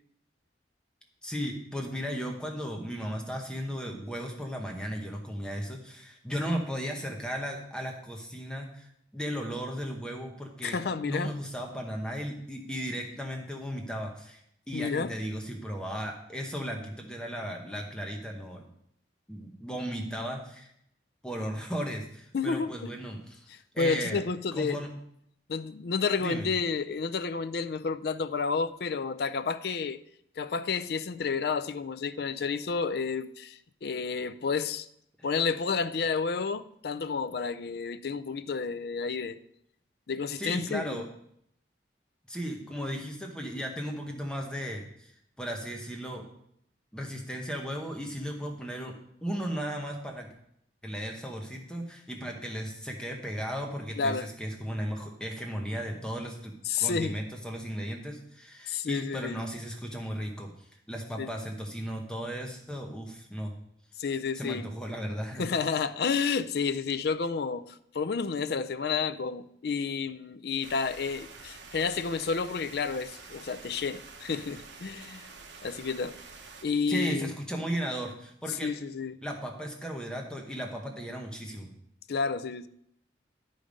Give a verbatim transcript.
Sí, pues mira, yo cuando mi mamá estaba haciendo huevos por la mañana y yo no comía eso, yo no me podía acercar a la, a la cocina del olor del huevo porque no me Mira, gustaba para nada y, y- y directamente vomitaba. Y ya ni te mira. digo, si probaba eso blanquito que era la, la clarita, no, vomitaba por horrores. Pero pues bueno, Eh, entonces eh, justo te, conforme, no, no te dime. recomendé, no te recomendé el mejor plato para vos, pero ta, capaz que, capaz que si es entreverado, así como decís con el chorizo, eh, eh, podés ponerle poca cantidad de huevo, tanto como para que tenga un poquito de, ahí de, de Sí, consistencia. claro. Sí, como dijiste, pues ya tengo un poquito más de, por así decirlo, resistencia al huevo y sí le puedo poner uno nada más para que le dé el saborcito y para que les se quede pegado porque tú dices Claro, que es como una hemo- hegemonía de todos los tu- condimentos, sí, todos los ingredientes. sí, Y, sí, pero no, sí. sí se escucha muy rico. Las papas, Sí, el tocino, todo esto, uff, no. sí, sí, Se me sí. antojó, la verdad. Sí, sí, sí, yo como por lo menos una vez a la semana como. Y, y ta, eh, en general se come solo porque claro, es, o sea, te llena. Así que tal. Sí, se Y escucha muy llenador sí, sí, porque sí. la papa es carbohidrato y la papa te llena muchísimo. Claro, sí, sí.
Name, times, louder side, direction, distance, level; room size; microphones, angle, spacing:
voice 1, 1.2-10.8 11.1-14.4 14.7-18.6 19.3-20.7 21.2-24.2 24.5-24.9 26.2-26.5 40.4-41.1 42.3-46.3 46.9-48.9 49.2-50.3 50.8-63.5 64.3-65.4 76.9-78.7 79.2-81.7, equal, 5° left, 0.9 m, -36 dB
voice 2, 10.6-11.3 14.7-15.1 22.3-22.9 23.5-24.8 25.5-30.0 30.4-34.9 35.2-39.4 40.1-41.1 54.0-54.3 56.7-57.2 58.7-59.4 61.2-61.3 64.0-64.7 65.4-75.3 75.6-76.1 76.6-77.3 78.5-79.2 82.1-82.7, left 5 dB, 60° left, 0.4 m, -30 dB
sound 1, 70.6-76.7, right 4 dB, 85° right, 1.0 m, -48 dB
9.9 x 5.2 x 5.2 m
head